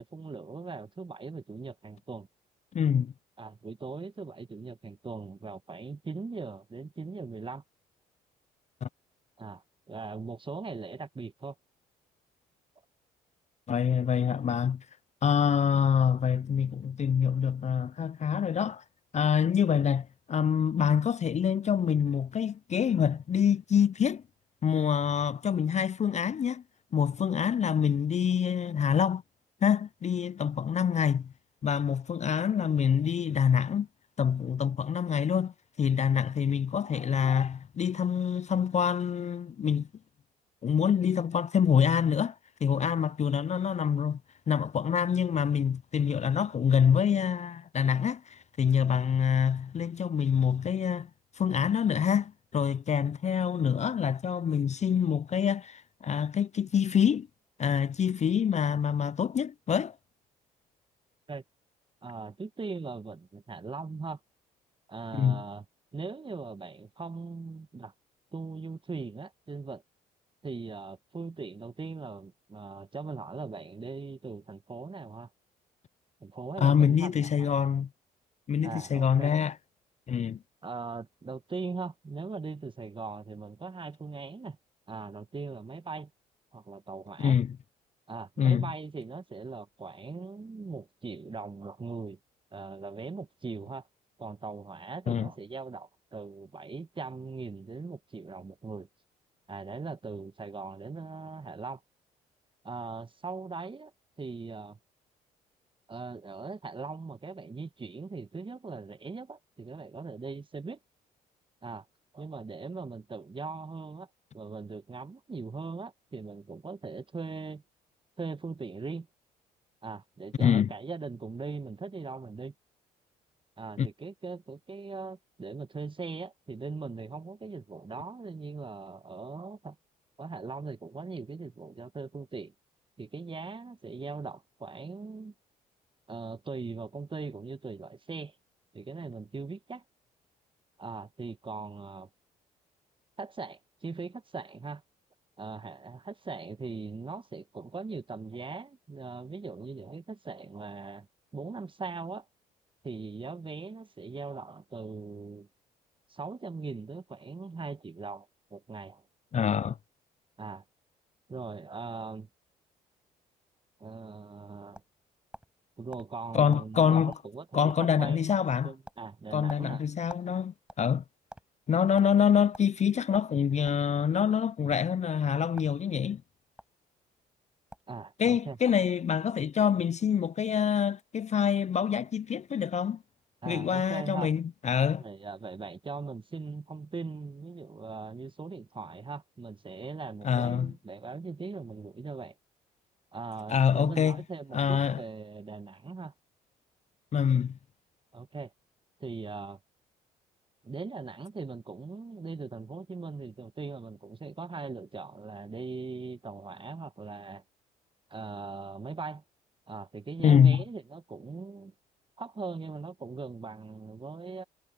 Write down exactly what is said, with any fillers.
phun lửa vào thứ Bảy và Chủ nhật hàng tuần. Ừ. À, buổi tối thứ Bảy Chủ nhật hàng tuần vào khoảng chín giờ đến chín giờ mười lăm. À, và một số ngày lễ đặc biệt thôi. Vậy vậy hả bạn? À, vậy thì mình cũng tìm hiểu được à, khá khá rồi đó. À, như vậy này, ừm, bạn có thể lên cho mình một cái kế hoạch đi chi tiết mùa cho mình hai phương án nhé. Một phương án là mình đi Hạ Long ha, đi tầm khoảng năm ngày, và một phương án là mình đi Đà Nẵng tầm cũng tầm khoảng năm ngày luôn. Thì Đà Nẵng thì mình có thể là đi thăm tham quan, mình cũng muốn đi tham quan thêm Hội An nữa. Thì Hội An mặc dù nó nó, nó nằm rồi nằm ở Quảng Nam, nhưng mà mình tìm hiểu là nó cũng gần với à, Đà Nẵng á. Thì nhờ bạn à, lên cho mình một cái à, phương án đó nữa ha, rồi kèm theo nữa là cho mình xin một cái à, cái cái chi phí à, chi phí mà mà mà tốt nhất với. Đây, à, trước tiên là Vịnh Hạ Long ha. À, Ừ. nếu như mà bạn không đặt tour du thuyền á trên vịnh thì ờ, phương tiện đầu tiên là ờ, cho mình hỏi là bạn đi từ thành phố nào ha? Thành phố hay là À, tỉnh mình đi thành từ nào Sài ha? Gòn mình đi từ À, Sài Gòn ok. ra. Ừ. Ờ, đầu tiên ha, nếu mà đi từ Sài Gòn thì mình có hai phương án này. À, đầu tiên là máy bay hoặc là tàu hỏa. Ừ. À, Ừ. máy bay thì nó sẽ là khoảng một triệu đồng một người, ờ, là vé một chiều ha. Còn tàu hỏa thì Ừ. nó sẽ dao động từ bảy trăm nghìn đến một triệu đồng một người. À, đấy là từ Sài Gòn đến ờ, Hạ Long. Ờ, sau đấy á, thì ờ, ờ, ở Hạ Long mà các bạn di chuyển thì thứ nhất là rẻ nhất á, thì các bạn có thể đi xe buýt. À, nhưng mà để mà mình tự do hơn á và mình được ngắm nhiều hơn á thì mình cũng có thể thuê thuê phương tiện riêng, à, để Ừ. chở cả gia đình cùng đi, mình thích đi đâu mình đi. À, Ừ. thì cái cái cái, cái ờ, để mà thuê xe á, thì bên mình thì không có cái dịch vụ đó, tuy nhiên là ở ở Hạ Long thì cũng có nhiều cái dịch vụ cho thuê phương tiện, thì cái giá nó sẽ dao động khoảng ờ, tùy vào công ty cũng như tùy loại xe, thì cái này mình chưa biết chắc. À, thì còn ờ, khách sạn, chi phí khách sạn ha. Ờ, hạ- khách sạn thì nó sẽ cũng có nhiều tầm giá. Ờ, ví dụ như những cái khách sạn mà bốn năm sao á thì giá vé nó sẽ dao động từ sáu trăm nghìn tới khoảng hai triệu đồng một ngày. À. À, rồi ờ, ờ, rồi còn còn còn còn bạn cũng có thể đi còn còn tham Đà Nẵng thì quan sao bạn? khu- à, Đà Còn Đà Nẵng Nẵng hả? thì sao, nó ở nó nó nó nó nó chi phí chắc nó cũng ờ, nó nó cũng rẻ hơn là Hạ Long nhiều chứ nhỉ? À, ok. cái cái này bạn có thể cho mình xin một cái ờ, cái file báo giá chi tiết với được không, gửi À, ok qua cho ha. mình ờ Vậy, à, vậy bạn cho mình xin thông tin, ví dụ à, như số điện thoại ha, mình sẽ làm một cái ờ bản báo chi tiết rồi mình gửi cho bạn. À, ờ để ok. mình nói thêm một chút À, về Đà Nẵng ha. ừm, Ok, thì à, đến Đà Nẵng thì mình cũng đi từ thành phố Hồ Chí Minh, thì đầu tiên là mình cũng sẽ có hai lựa chọn là đi tàu hỏa hoặc là ờ, máy bay. À, thì cái giá vé ừm, thì nó cũng thấp hơn nhưng mà nó cũng gần bằng với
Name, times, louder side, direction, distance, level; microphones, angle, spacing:
voice 1, 0.0-2.3 3.4-7.6 9.4-11.5 61.3-61.4 62.0-64.2 64.9-65.6 65.9-67.9 68.3-69.8 70.4-75.3 76.2-77.5 78.6-79.3 80.6-84.6 84.9-86.1 86.5-87.4 88.1-92.2 92.5-93.8 94.2-98.9 99.5-101.8 102.6-103.9 104.2-104.8 105.9-110.8 111.6-111.9 112.1-114.1 114.3-117.6 118.2-119.1 119.8-122.5 123.6-129.8 130.2-132.5 133.0-135.3 136.1-138.3 138.7-139.8 140.8-142.1 143.2-144.8 145.4-151.1 151.3-152.2 152.8-155.5 156.1-159.0 160.4-160.6 161.3-162.3 163.8-164.8 165.8-167.0 167.3-168.3 168.6-169.8 177.9-178.6 183.4-184.3 185.0-192.3 193.1-196.1 198.1-198.5 199.0-199.6 200.6-207.4 208.1-209.2 209.7-211.7 212.2-214.4, right 4 dB, 25° right, 1.3 m, -40 dB
voice 2, 2.7-3.1 8.8-8.9 13.7-14.8 15.2-18.8 19.1-24.2 24.6-26.6 26.9-29.2 29.6-31.3 31.6-33.9 34.2-35.5 35.8-39.9 40.6-44.2 44.5-51.1 51.3-57.3 57.6-60.0 65.2-65.4 76.6-77.9 78.5-79.5 80.1-80.4 87.2-87.5 88.4-88.7 95.1-95.3 120.4-120.7 123.8-123.9 159.3-159.8 166.3-167.1 167.5-168.7 169.3-171.0 171.7-176.2 178.2-183.0 183.5-185.0 190.2-190.7 193.5-194.2 194.5-195.0 197.1-197.6 210.2-210.6, left 8 dB, 40° left, 0.5 m, -26 dB
sound 1, 164.7-165.6 165.9-166.1 166.5-166.7 167.0-167.4 167.7-168.0 168.3-168.5 168.8-170.3 170.6-171.4 172.0-172.1 172.5-172.7 173.1-173.8 174.6-174.8 175.5-175.8 176.1-176.6 177.4-177.5 177.7-177.9 178.3-178.5, right 1 dB, 5° right, 5.3 m, -48 dB
hypercardioid pair, 60°, 19 cm